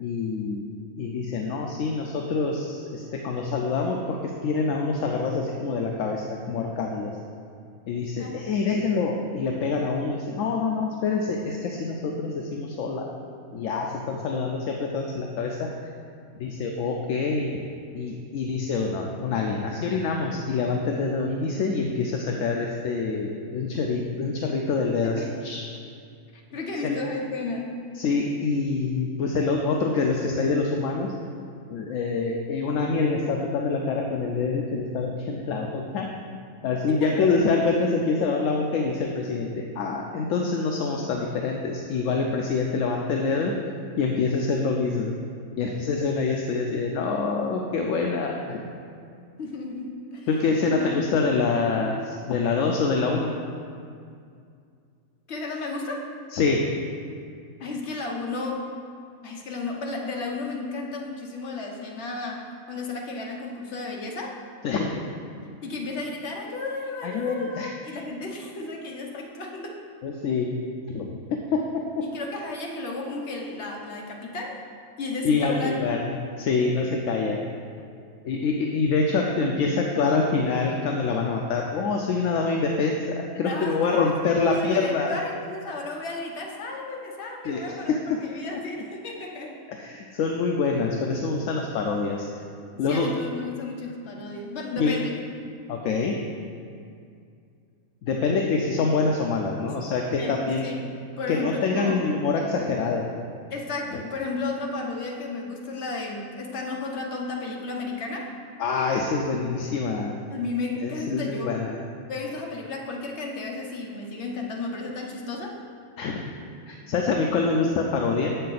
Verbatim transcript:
Y, y dicen, no, sí, nosotros, este, cuando saludamos, porque tienen a unos agarrados así como de la cabeza, como ahorcadillos. Y dicen, hey, déjenlo. Y le pegan a uno y dicen, no, no, no, espérense, es que así nosotros decimos hola. Y ya se están saludando así apretándose la cabeza. Dice, ok. Y, y dice uno, un alien, así orinamos. Y levanta el dedo índice y empieza a sacar este, un chorrito, un chorrito del dedo así. Creo que sí, esa escena. Sí, y pues el otro que los que está ahí de los humanos, eh, un alien le está tocando la cara con el dedo que le está metiendo la boca. Así, ya que Alberto se empieza a dar la boca y dice el presidente, ah, entonces no somos tan diferentes. Y igual el presidente levanta el dedo y empieza a hacer lo mismo. Y en esa escena yo estoy así de, no, qué buena. ¿Tú qué escena te gusta de la de la dos o de la uno? ¿Qué escena me gusta? Sí. Ay, es que la uno, ay, es que la uno, de la uno me encanta muchísimo la escena cuando es la que gana el concurso de belleza. Sí. Y que empieza a gritar, ¡ayúdame! Y la gente piensa que ella está actuando. Sí. Y creo que a ella que luego como que la, la decapitan y ella sí, habla. Sí, no se calla. Y, y, y de hecho empieza a actuar al final cuando la van a matar. Oh, soy una dama indefensa. Creo no, que me voy a romper la pierna. Entonces ahora voy a gritar, sálvame, sálvame, por mi vida, sí. Son muy buenas, por eso me gustan las parodias. Luego, sí, a mí me gustan mucho las parodias. Bueno, depende. Ok. Depende de si son buenas o malas, ¿no? O sea, que sí, también, sí. que ejemplo, no tengan un humor exagerado. Exacto. Por ejemplo, otra parodia que me gusta es la de Esta no es otra tonta película americana. Ah, esa es buenísima. A mí me encanta. Es yo buena. He visto esa película cualquier cantidad de veces y me sigue encantando, me parece tan chistosa. ¿Sabes a mí cuál me gusta parodia?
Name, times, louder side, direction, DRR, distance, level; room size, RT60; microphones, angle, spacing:
voice 1, 0.0-0.7 1.0-7.1 7.9-13.1 13.5-15.7 16.4-17.5 17.9-25.6 26.8-27.0 28.0-31.1 31.7-36.1 36.6-43.6 44.0-45.2 45.6-48.6 50.3-53.3 56.3-56.7 64.6-65.0 67.0-67.7 70.0-70.6 70.9-71.2 71.5-72.1 75.2-77.4 78.2-85.2 87.4-88.2 89.7-92.3 92.8-93.1 94.8-95.0 95.7-96.2 98.0-100.7 101.3-103.1 103.9-104.0 108.6-110.1 110.8-111.8 116.0-116.3 116.7-118.3, left 4 dB, 70° left, 1 dB, 0.9 m, -26 dB
voice 2, 25.0-25.3 26.5-27.8 36.9-37.1 49.4-50.3 50.8-50.9 55.3-56.1 57.6-58.7 59.2-64.4 65.6-69.8 72.0-74.6 75.0-75.8 83.4-84.1 84.4-89.6 92.9-95.1 100.2-100.9 101.2-102.0 103.5-108.3 110.3-111.6 112.1-115.6, left 3 dB, 55° left, -1 dB, 1.2 m, -33 dB
7.3 x 6.7 x 4.0 m, 2.3 s
omnidirectional pair, 1.5 m